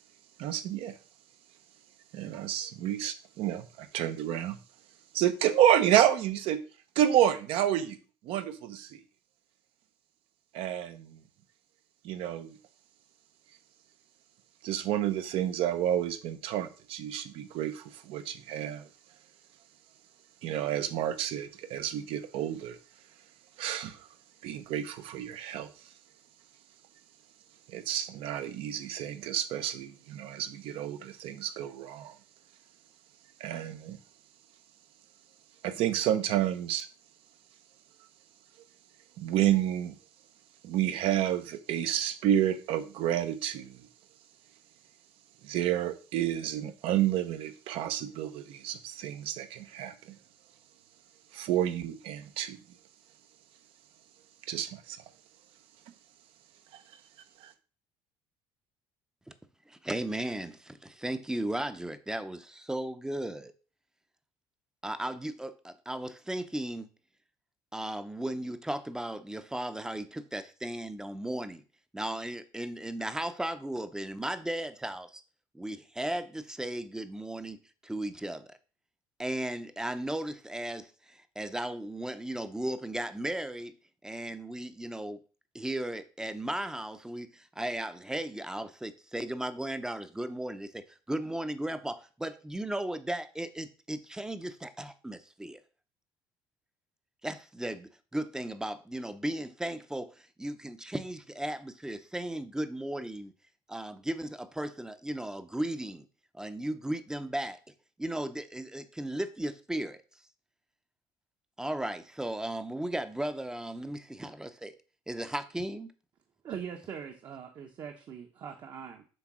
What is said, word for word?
I said, yeah. And I reached, you know, I turned around. I said, good morning, how are you? He said, good morning, how are you? Wonderful to see you. And, you know, just one of the things I've always been taught, that you should be grateful for what you have. You know, as Mark said, as we get older, being grateful for your health. It's not an easy thing, especially, you know, as we get older, things go wrong. And I think sometimes when we have a spirit of gratitude, there is an unlimited possibilities of things that can happen for you and to you. Just my thought. Amen. Thank you, Roderick. That was so good. Uh, I, you, uh, I was thinking um, when you talked about your father, how he took that stand on mourning. Now, in, in, in the house I grew up in, in my dad's house, we had to say good morning to each other. And I noticed as as I went, you know, grew up and got married, and we, you know, here at my house, we, I, I hey, I'll say, say to my granddaughters, good morning. They say, good morning, Grandpa. But you know what, that, it, it, it changes the atmosphere. That's the good thing about, you know, being thankful. You can change the atmosphere, saying good morning, um, giving a person, a, you know, a greeting, and you greet them back. You know, it, it can lift your spirits. All right, so um, we got brother, um, let me see, how do I say it? Is it Hakeem? Uh, yes, sir. It's, uh, it's actually Hakaim.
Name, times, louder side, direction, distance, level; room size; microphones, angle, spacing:
voice 1, 0.4-0.9 2.1-4.6 5.1-6.6 7.0-8.0 8.2-8.9 10.5-11.2 12.0-12.5 14.6-18.9 20.4-22.8 23.6-24.0 24.4-25.7 27.7-32.1 33.4-34.0 35.6-36.9 39.2-40.0 40.6-43.8 45.4-49.9 51.3-52.6 54.5-55.0 56.7-56.8 57.4-57.5, right 11 dB, 70° right, 0.9 m, -29 dB
voice 2, 59.7-63.5 64.8-66.9 67.7-71.6 71.9-75.2 75.5-77.6 77.8-78.6 79.2-83.7 84.0-85.2 85.5-95.6 97.2-100.1 100.4-103.3 103.7-106.1 106.3-107.6 108.0-110.0 111.6-114.7 115.1-115.9, right 1 dB, 5° right, 0.6 m, -36 dB
voice 3, 116.4-119.0, right 7 dB, 45° right, 1.0 m, -42 dB
7.9 x 3.3 x 6.1 m
cardioid pair, 120°, 10 cm